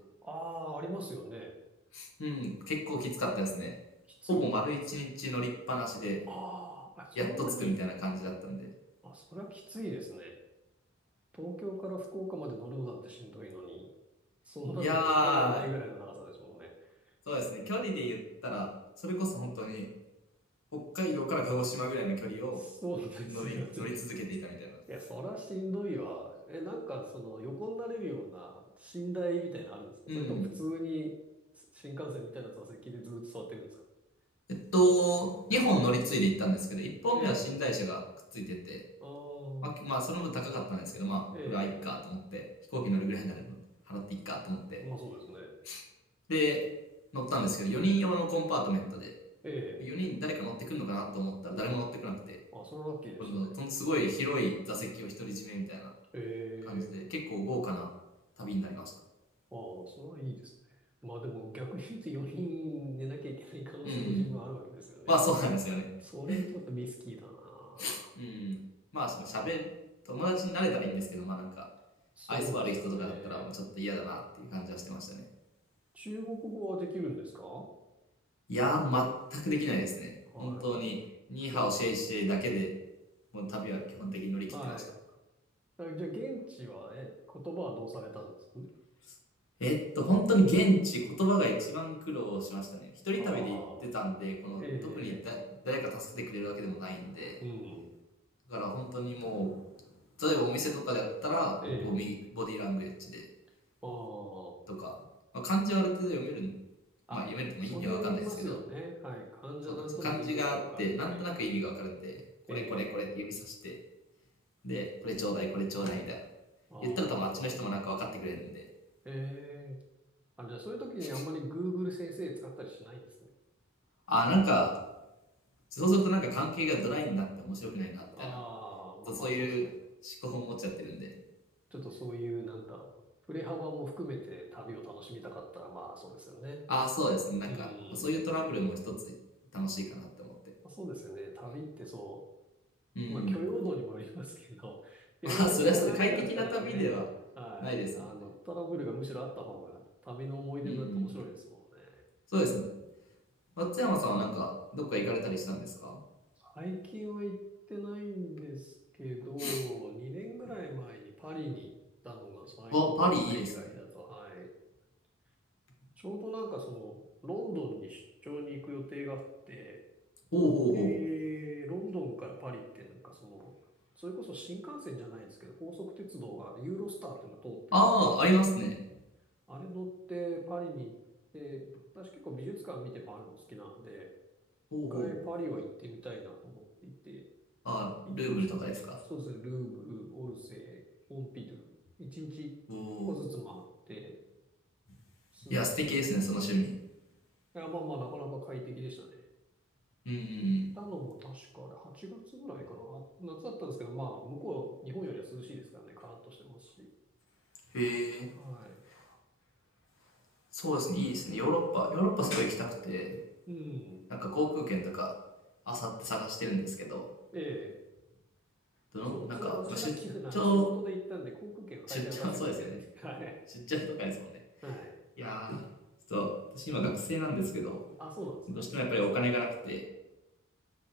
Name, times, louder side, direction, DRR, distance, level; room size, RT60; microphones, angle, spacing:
voice 1, 0.2-1.5 4.2-4.5 6.3-7.7 9.0-10.4 11.3-13.9 14.5-16.9 22.6-24.0 24.9-31.1 31.5-33.7 37.1-37.6 39.0-39.8 41.3-41.9 44.8-45.5 49.4-49.9 52.5-53.5 56.1-56.9 59.5-60.5 61.0-65.1 66.0-68.1 72.2-73.5 75.9-77.7 80.3-80.9 81.5-81.7 84.5-84.9 85.8-88.6 93.1-94.0 94.6-95.3 97.4-97.9 101.6-102.0 103.8-104.6 107.1-107.2 107.6-111.4 112.5-112.9 116.7-117.6 119.0-119.8 120.4-123.3 128.1-129.7 131.7-132.9 133.3-136.6 137.5-138.1 140.6-142.2 143.1-146.9 147.4-152.0 156.4-157.4 157.7-161.7 162.0-162.8 163.3-164.5 166.0-169.8 170.5-173.5 174.0-177.8 179.5-180.9 181.3-181.7 181.9-184.1 184.9-187.2 188.2-190.8 191.1-191.7 192.0-192.5 193.1-194.1 195.3-195.9 197.5-199.3 200.4-200.5 200.8-206.9 208.4-208.8 213.5-214.1 217.3-217.8 219.1-223.4 224.6-225.0 228.0-228.7, right 1 dB, 5° right, -1 dB, 0.4 m, -41 dB
voice 2, 1.9-3.7 4.3-6.2 7.2-8.7 14.8-15.6 17.3-18.7 19.0-19.9 20.7-22.6 23.3-24.8 30.1-30.5 34.5-38.0 38.3-38.8 39.6-42.4 42.7-43.6 43.9-44.8 45.6-45.8 46.3-46.6 47.1-49.1 49.8-52.4 53.2-55.9 56.7-57.9 58.4-58.8 63.8-64.3 65.1-65.8 66.3-66.4 67.8-68.6 68.9-69.7 70.1-71.6 72.3-75.2 78.5-81.0 81.3-82.7 83.3-84.8 89.6-94.6 95.0-95.4 95.6-97.4 98.5-99.6 100.2-103.2 104.7-104.9 105.3-106.5 107.1-108.6 110.0-112.2 112.5-113.8 114.6-116.2 116.8-118.6 124.1-124.7 125.7-128.4 129.1-129.6 130.0-131.2 136.7-139.1 139.5-140.3 142.9-143.4 145.2-147.0 147.6-148.1 150.6-151.1 152.3-152.7 153.6-156.0 159.4-159.6 162.7-163.5 170.3-170.9 177.7-178.8 184.7-185.1 187.6-189.0 192.7-193.1 195.5-196.7 200.1-200.7 207.7-208.3 208.9-209.0 210.5-213.2 214.1-215.1 215.7-217.1 218.9-219.9 220.3-220.7 221.9-222.7 223.7-224.4 225.2-225.6 226.1-226.3 226.5-227.8 228.5-229.8, equal, 80° left, 1 dB, 0.8 m, -32 dB
5.4 x 2.7 x 2.6 m, 0.97 s
head